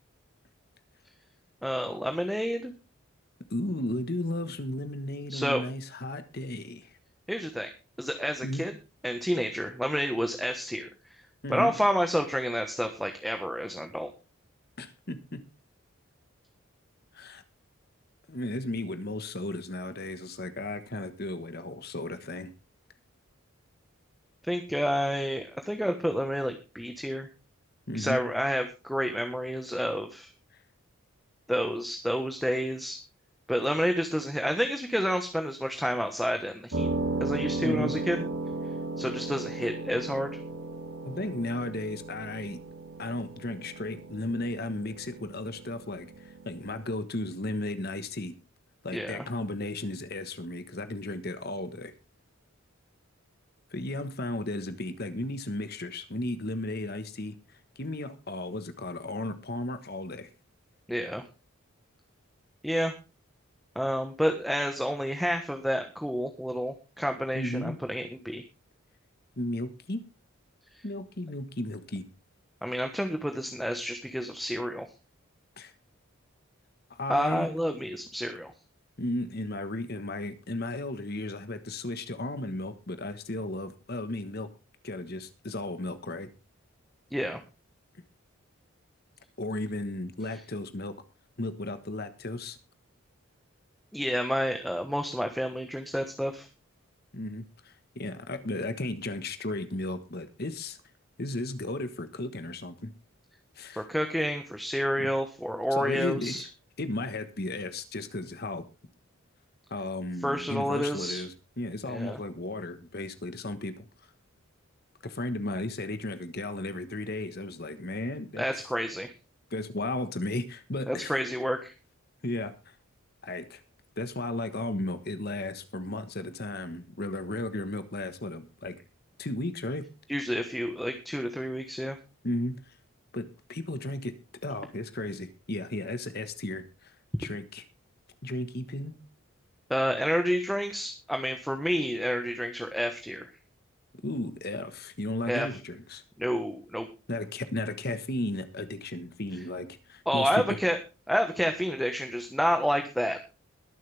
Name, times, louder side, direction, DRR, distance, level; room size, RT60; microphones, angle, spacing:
voice 1, 1.6-2.7 5.3-5.6 7.3-7.7 8.0-8.7 9.0-10.9 11.5-14.1 24.4-27.3 27.9-30.3 31.5-33.0 33.5-36.9 37.2-38.2 39.0-40.3 48.9-49.2 60.9-61.2 62.6-62.9 63.7-68.4 70.7-70.8 72.6-74.9 77.1-78.5 87.1-87.4 93.9-96.5 103.8-106.4 110.2-111.2 111.9-112.2 118.4-119.1 120.9-121.7 130.1-132.0 139.7-143.3 145.3-145.5 146.2-146.9 150.1-150.8 151.1-153.2, equal, ahead, 6 dB, 1.2 m, -29 dB
voice 2, 3.5-6.9 8.4-8.7 11.4-11.7 14.8-15.4 17.1-17.4 18.3-22.5 27.9-28.2 37.6-37.9 41.0-42.6 43.0-48.3 48.8-51.9 53.7-60.3 67.3-67.8 69.4-70.1 70.8-72.0 75.6-75.7 76.9-77.5 79.0-84.5 84.8-86.3 89.4-90.9 91.4-92.6 97.1-100.8 101.2-102.9 103.5-103.9 105.0-105.1 105.7-106.5 106.8-108.6 109.7-113.9 115.0-118.4 119.5-121.1 122.2-122.7 123.2-123.6 124.0-128.8 129.2-129.9 132.2-132.7 133.1-134.2 134.4-137.6 138.2-139.0 144.0-146.0 147.1-150.4, left 2 dB, 45° left, 10 dB, 1.3 m, -34 dB
sound 1, 36.7-46.9, right 2 dB, 75° right, 3.7 m, -36 dB
21.5 x 7.6 x 3.4 m, 0.31 s
head